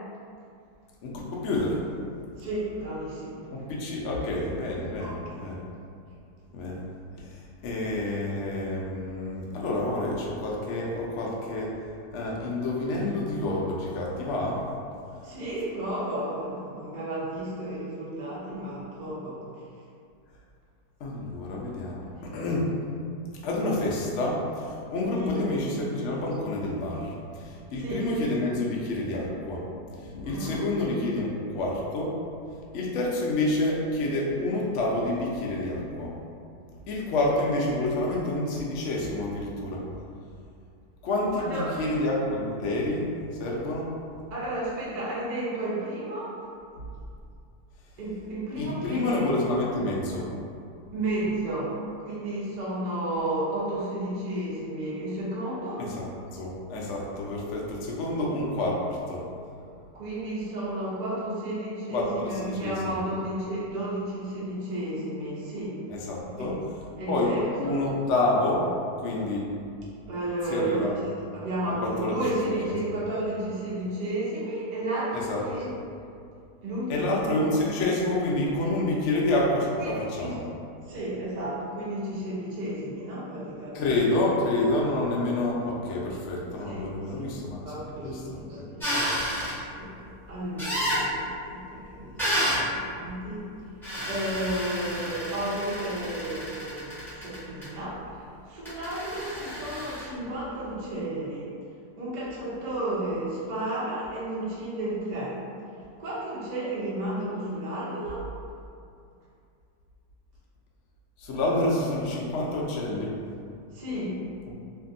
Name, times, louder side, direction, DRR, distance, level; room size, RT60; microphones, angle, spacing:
voice 1, 1.0-1.8 3.5-5.1 5.4-5.6 6.5-6.8 7.2-11.7 12.1-14.6 21.0-22.7 23.4-29.6 30.0-32.1 32.7-36.1 36.9-39.8 41.0-43.1 43.4-43.9 46.8-46.9 48.6-50.3 55.8-59.2 61.9-63.0 65.9-66.5 67.1-67.3 67.6-68.7 69.0-69.5 70.5-70.9 71.8-72.2 75.1-75.4 76.9-80.4 83.7-87.6 88.0-88.2 111.2-113.1, left 2 dB, 75° left, -3 dB, 0.6 m, -28 dB
voice 2, 2.4-3.5 5.0-5.4 15.2-19.6 25.1-25.4 27.8-28.1 30.2-30.6 41.4-41.8 44.3-46.4 48.0-49.3 50.9-55.9 59.9-65.8 66.4-66.6 67.0-67.8 70.1-70.9 71.3-75.6 76.6-77.4 79.8-80.3 80.9-84.2 86.6-86.9 87.2-87.3 87.6-89.0 89.7-93.5 94.0-98.0 98.5-101.5 102.0-105.4 106.0-108.3 113.7-114.2, right 1 dB, 65° right, -8 dB, 0.4 m, -32 dB
sound 1, 88.8-89.5 90.6-91.0 92.2-92.6 93.8-97.6 98.7-100.1, equal, ahead, 0.7 m, -30 dB
2.6 x 2.6 x 2.5 m, 2.4 s
omnidirectional pair, 1.8 m